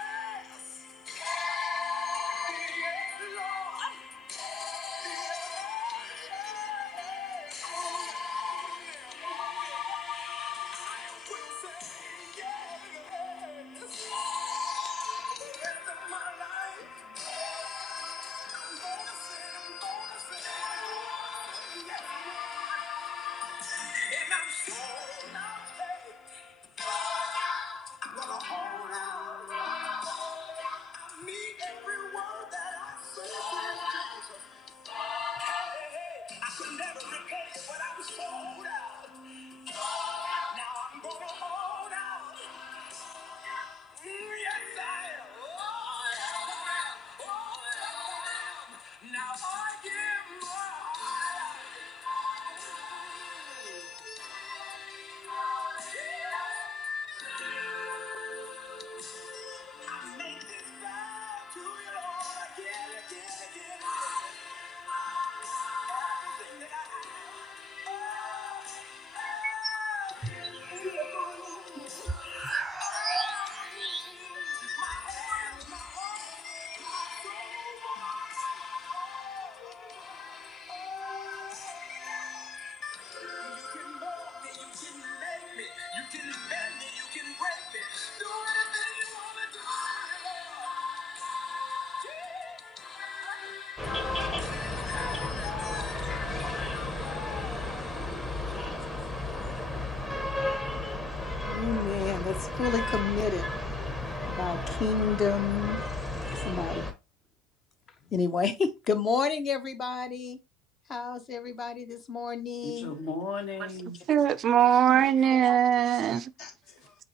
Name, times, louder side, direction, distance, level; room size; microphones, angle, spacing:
voice 1, 0.0-100.9 101.4-103.5 104.3-105.8 106.3-106.8 108.1-110.4 110.9-112.9, left 5 dB, 35° left, 0.7 m, -36 dB
sound 1, 69.3-69.8 70.2-74.4 74.7-74.8 74.9-75.9, right 2 dB, 5° right, 0.8 m, -35 dB
sound 2, 93.8-106.9, left 2 dB, 15° left, 1.0 m, -34 dB
voice 2, 112.6-114.1 116.4-116.9, left 3 dB, 55° left, 1.1 m, -37 dB
voice 3, 114.1-116.2, right 9 dB, 45° right, 0.3 m, -22 dB
5.1 x 3.3 x 2.9 m
hypercardioid pair, 75°, 0 cm